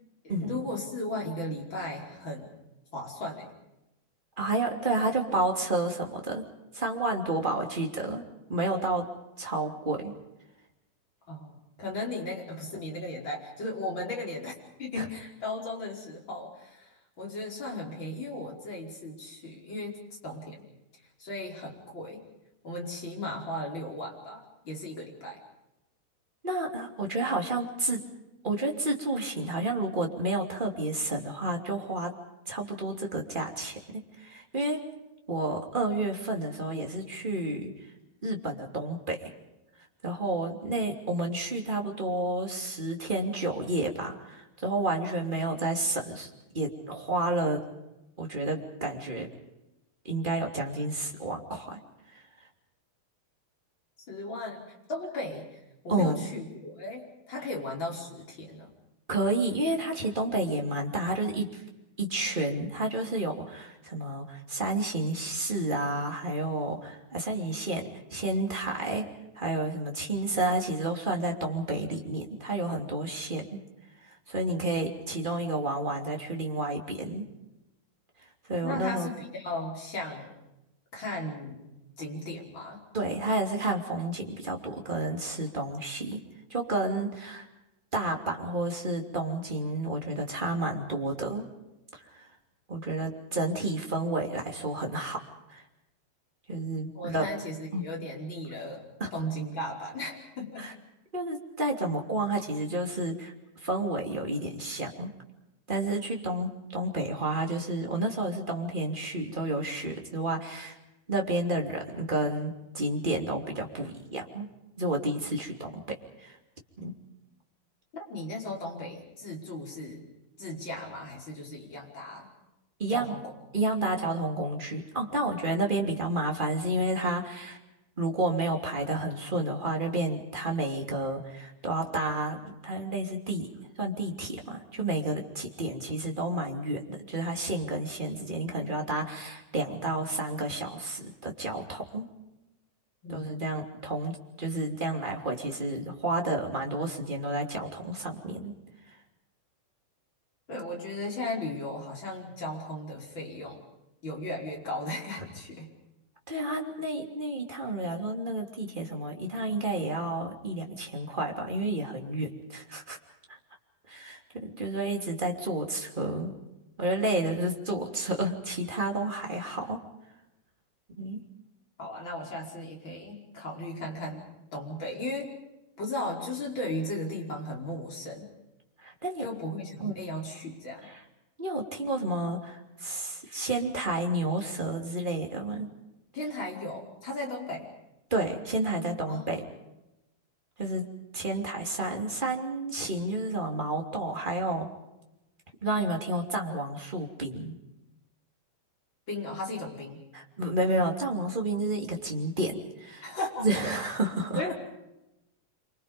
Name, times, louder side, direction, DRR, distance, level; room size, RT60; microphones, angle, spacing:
voice 1, 0.4-2.5 2.9-3.5 7.4-7.7 11.3-20.0 20.2-20.6 21.2-22.2 22.6-25.4 54.1-55.6 55.8-58.7 78.6-80.4 80.9-81.7 82.0-82.8 96.9-98.8 99.1-100.7 117.9-120.1 120.4-122.3 122.9-123.3 143.0-143.4 150.5-153.6 154.0-155.7 171.8-174.3 174.5-175.3 175.8-178.3 179.2-180.9 186.1-187.7 189.1-189.4 199.1-200.0 203.0-203.5 204.3-204.5, left 1 dB, 30° left, -1 dB, 5.6 m, -36 dB
voice 2, 4.4-6.5 6.7-9.1 9.4-10.1 15.0-15.1 26.4-28.0 28.4-32.2 32.5-34.9 35.3-37.7 38.2-39.3 40.0-46.3 46.5-47.6 48.2-49.3 50.0-51.8 52.1-52.2 55.9-56.2 59.1-61.6 62.0-69.1 69.3-73.6 74.3-77.3 78.5-79.1 82.9-86.2 86.5-87.5 87.9-91.5 91.9-92.3 92.7-95.2 95.5-95.6 96.5-97.3 97.7-97.8 99.0-99.1 100.6-100.7 101.1-103.3 103.6-105.1 105.7-110.8 111.1-114.5 114.8-116.4 116.8-116.9 122.8-123.1 123.5-127.6 128.0-133.5 133.8-142.1 143.1-148.5 156.3-163.0 163.3-163.4 163.9-166.4 166.8-169.8 171.0-171.2 178.8-179.3 179.8-179.9 180.9-181.0 181.4-185.7 188.1-189.4 190.6-194.7 195.6-197.6 200.1-203.0 203.4-204.4, right 2 dB, 15° right, 1 dB, 2.8 m, -30 dB
28.0 x 26.0 x 5.4 m, 0.92 s
omnidirectional pair, 4.2 m